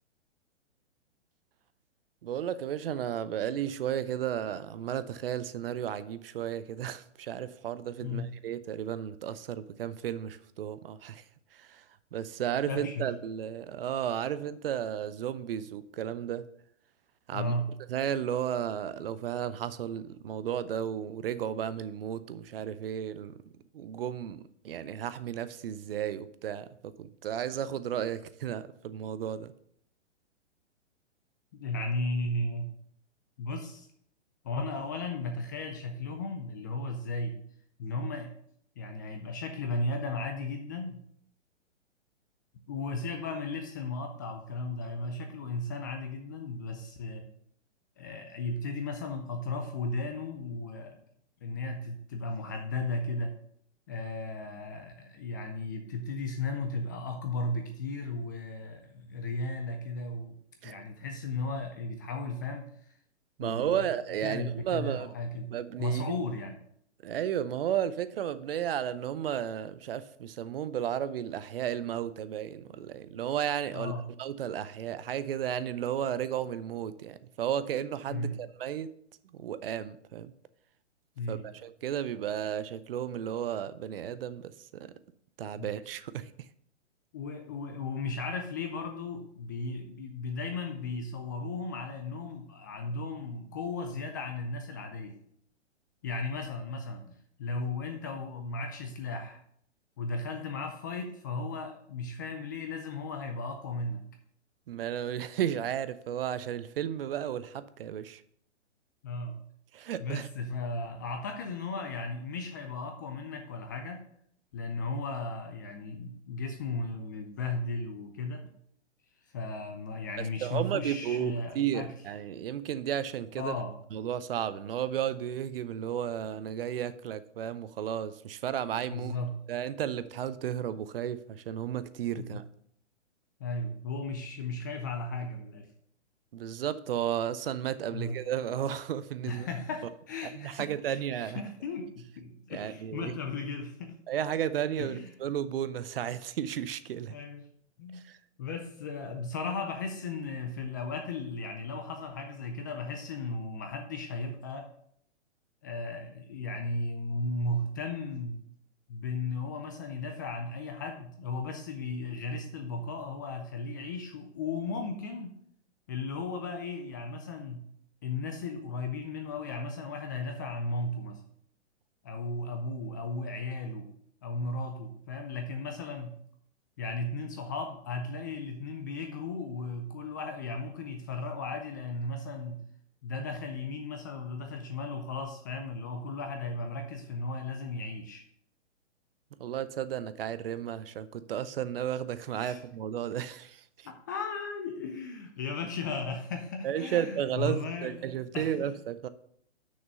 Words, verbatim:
بقول لك يا باشا، انا بقالي شويه كده عمال اتخيل سيناريو عجيب شويه كده. مش عارف الحوار ده في دماغي مم. ليه، تقريبا متاثر بكام فيلم شفتهم او حاجه. بس عارف انت اكشن. ال... اه عارف انت زومبيز والكلام ده. عمال اه. اتخيل اللي هو لو فعلا حصل الموضوع ده ورجعوا بقى من الموت ومش عارف ايه وجم، يعني هحمي نفسي ازاي وبتاع، فكنت عايز اخد رايك كده في الموضوع ده. يعني بص، هو انا اولا بتخيل شكلهم اللي هو ازاي ان هم يعني هيبقى شكل بني ادم عادي جدا. وسيبك بقى من اللبس المقطع والكلام ده، هيبقى شكله انسان عادي جدا. بس آه، يبتدي مثلا من اطراف ودانه وان هي ت- تبقى محددة كده. آه، يعني بتبتدي سنانه تبقى اكبر بكتير وريالة كده و... يعني تحس ان هو بيتحول، فاهم؟ ما هو يعني لكلب هما كده او م- حاجه كده، مبنيين. مسعور يعني. ايوه، ما هو الفكره مبنيه على ان هما مش عارف بيسموهم بالعربي الاحياء الموتى، باين ولا ايه اللي هو يعني، ولا اه. الموتى الاحياء حاجه كده، يعني اللي هو رجعوا من الموت يعني، فهو كانه حد كان مم. ميت وقام، فاهم؟ مم. فعشان كده بيبقى شكلهم اللي هو بني ادم بس تعبان شويه. و... و... ومش عارف ليه برضو بي... بي... دايما بيصوروهم على انهم عندهم قوه زياده عن الناس العاديه. يعني مثلا مثلا لو انت معكش سلاح ودخلت معاه في فايت، فهو مش فاهم ليه لازم هو هيبقى اقوى منك. ما انا مش عارف، هو عشان الفيلم بقى والحبكه يا باشا. اه. بس فاعتقد ان هو يعني مش هيبقى اقوى منك ولا حاجه، لان هو يعني جسمه متبهدل وكده. ف يعني بس مش هما مفهوش بيبقوا كتير، اكل. يعني يمكن دي عشان كده اه. الموضوع صعب، ان هو بيقعد يهجم اللي هو انا جاي اكلك، فاهم؟ وخلاص مش فارقه معاه يموت، بالظبط. ده انت اللي بتحاول تهرب وخايف عشان هما كتير كمان. ايوه، هو مش مش خايف على حاجه من الاخر. بالظبط، هو اصلا مات قبل اه. كده، فهو بالنسبه له اي حاجه تانية مات يعني، قبل كده. اي حاجه تانية بالنسبه له بونص عادي، مش مشكله. ايوه. بس بصراحة بحس إن في الأوقات اللي يعني لو حصل حاجة زي كده، بحس إنه محدش هيبقى آه، يعني مهتم بان هو مثلا يدافع عن اي حد. هو بس بغريزة البقاء هو هتخليه يعيش. وممكن اللي هو بقى ايه، يعني مثلا الناس القريبين منه قوي، يعني مثلا واحد هيدافع عن مامته مثلا، او ابوه او عياله او مراته، فاهم؟ لكن مثلا يعني اتنين صحاب هتلاقي الاتنين بيجروا وكل واحد يعني ممكن يتفرقوا عادي، لان مثلا ده دخل يمين مثلا وده دخل شمال وخلاص، فاهم؟ اللي هو كل واحد هيبقى مركز في ان هو لازم يعيش. والله تصدق انك عيل رمة، عشان كنت اصلا ناوي اخدك معايا في الموضوع ده. يا باشا. ايش انت خلاص والله. شفتني نفسك.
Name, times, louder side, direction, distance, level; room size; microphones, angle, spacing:
voice 1, 2.2-11.2 11.5-11.8 12.1-16.4 17.3-17.5 17.9-23.3 23.7-29.5 60.6-60.8 63.4-65.1 65.5-66.0 67.0-73.9 74.2-78.9 79.3-80.3 81.3-84.9 85.4-86.3 104.7-108.2 109.7-110.3 120.2-123.5 123.9-129.1 129.5-132.4 136.3-139.5 140.3-141.4 142.5-143.1 144.1-147.2 147.9-148.2 189.4-193.9 196.6-199.1, right 10 dB, 55° right, 0.6 m, -33 dB
voice 2, 8.0-8.3 12.7-13.1 17.3-17.7 31.5-32.7 33.4-33.9 34.4-37.4 37.8-38.3 38.8-41.0 42.7-47.3 48.0-51.0 51.4-53.3 53.9-60.4 60.6-62.7 63.4-63.8 64.2-66.6 73.7-74.0 78.1-78.4 81.2-81.5 85.6-85.8 87.1-95.1 96.0-99.4 100.0-104.0 109.0-109.4 110.0-114.0 114.5-118.4 119.3-121.9 123.3-123.7 128.9-129.4 132.1-132.4 133.4-135.7 137.9-138.2 139.3-144.0 144.8-145.1 147.1-147.4 147.8-148.0 148.4-154.7 155.6-158.4 158.9-165.4 165.9-167.7 168.0-171.2 172.0-173.9 174.2-176.2 176.8-182.6 183.0-188.2 192.4-192.6 193.8-198.0 198.3-198.7, left 3 dB, 20° left, 0.4 m, -35 dB
6.3 x 5.9 x 5.4 m
hypercardioid pair, 135°, 36 cm